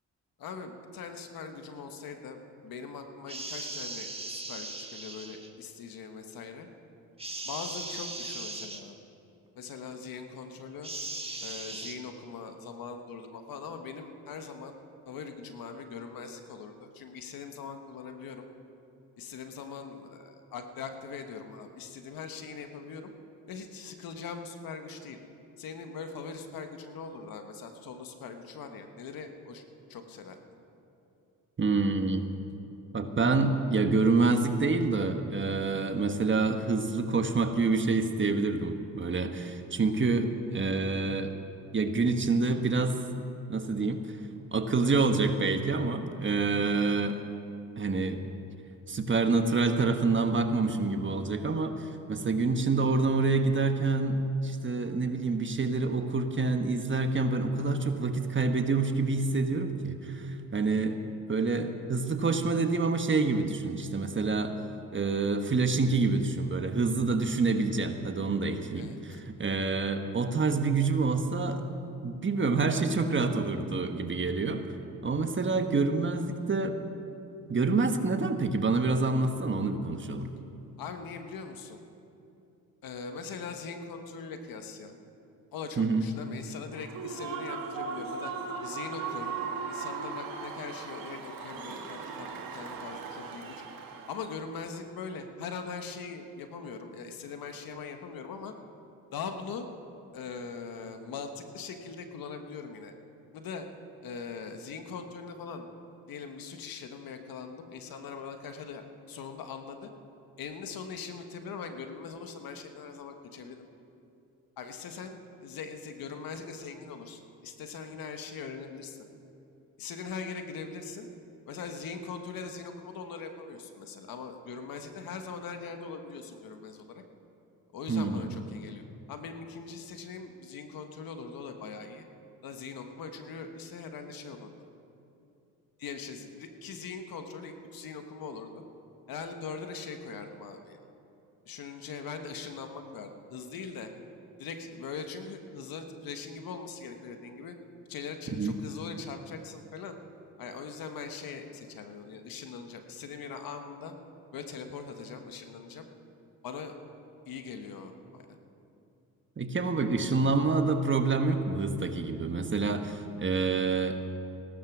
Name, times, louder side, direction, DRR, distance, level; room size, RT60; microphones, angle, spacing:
voice 1, 0.4-6.7 7.4-9.0 9.5-10.9 11.4-14.7 15.0-18.4 19.2-23.1 23.5-25.2 25.6-29.6 29.9-30.4 68.7-69.2 80.8-81.8 82.8-85.0 85.5-88.3 88.6-89.4 89.7-93.5 94.1-98.5 99.1-99.7 100.1-102.9 103.3-103.7 104.0-105.7 106.1-109.9 110.4-113.6 114.6-119.1 119.8-121.1 121.5-127.0 127.7-132.1 132.4-134.5 135.8-138.6 139.1-140.8 141.4-143.9 144.4-147.6 147.9-150.0 150.4-153.9 154.3-155.9 156.4-156.8 157.3-158.4, left 5 dB, 75° left, 6 dB, 1.4 m, -41 dB
sound 1, 3.3-5.5 7.2-8.8 10.8-12.0, right 2 dB, 15° right, 1.5 m, -38 dB
voice 2, 31.6-32.2 32.9-41.3 41.7-43.0 43.5-44.2 44.5-47.2 47.8-48.2 48.9-61.0 61.3-64.6 64.9-71.6 72.0-74.6 75.0-76.7 77.5-80.3 85.8-86.0 127.9-128.3 148.4-148.5 159.4-164.0, right 3 dB, 35° right, 6 dB, 1.3 m, -27 dB
Human voice / Cheering / Applause, 86.7-94.4, right 5 dB, 70° right, 1.7 m, -38 dB
17.0 x 12.5 x 6.1 m, 2.7 s
cardioid pair, 75°, 35 cm